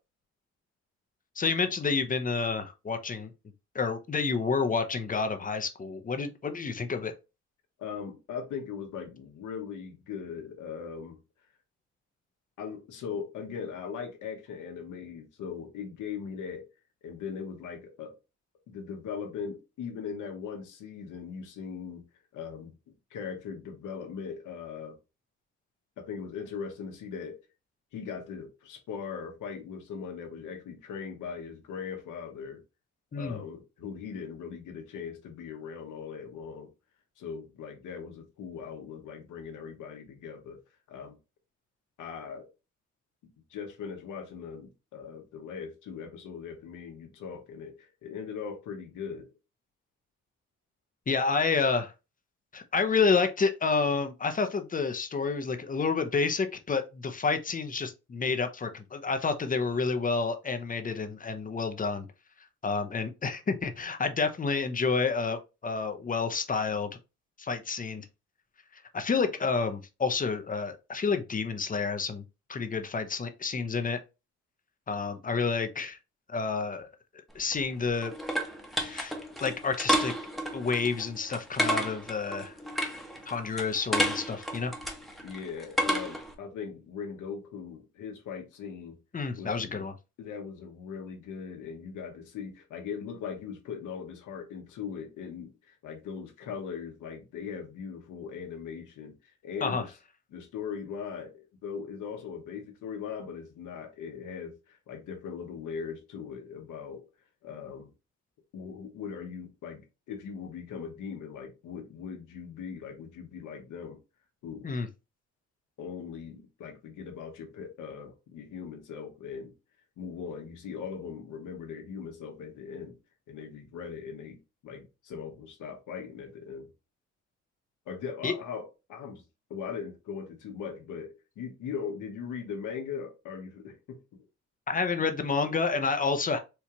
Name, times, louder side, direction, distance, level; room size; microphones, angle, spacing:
voice 1, 1.4-3.3 3.7-7.1 33.1-33.4 51.1-51.9 52.5-62.1 62.6-67.0 67.4-68.1 68.7-72.2 72.5-74.0 74.9-76.0 76.3-76.9 77.3-78.1 78.8-80.1 80.5-82.5 83.3-84.7 89.1-89.9 99.6-99.8 114.6-114.9 128.2-128.3 134.7-136.4, left 4 dB, 25° left, 0.6 m, -29 dB
voice 2, 7.8-11.2 12.6-16.7 17.0-18.2 18.7-22.0 22.3-25.0 26.0-27.4 27.9-32.6 33.1-36.7 37.2-40.6 40.9-41.2 42.0-42.5 43.2-49.3 85.2-89.0 89.3-89.9 90.2-99.9 100.3-107.0 107.4-107.9 108.5-114.0 114.4-114.7 115.8-119.5 120.0-123.0 123.3-126.7 127.9-129.2 129.5-134.0 135.7-135.8, left 6 dB, 80° left, 1.2 m, -40 dB
sound 1, 77.3-86.3, equal, ahead, 0.9 m, -32 dB
4.4 x 2.3 x 2.9 m
cardioid pair, 90°, 30 cm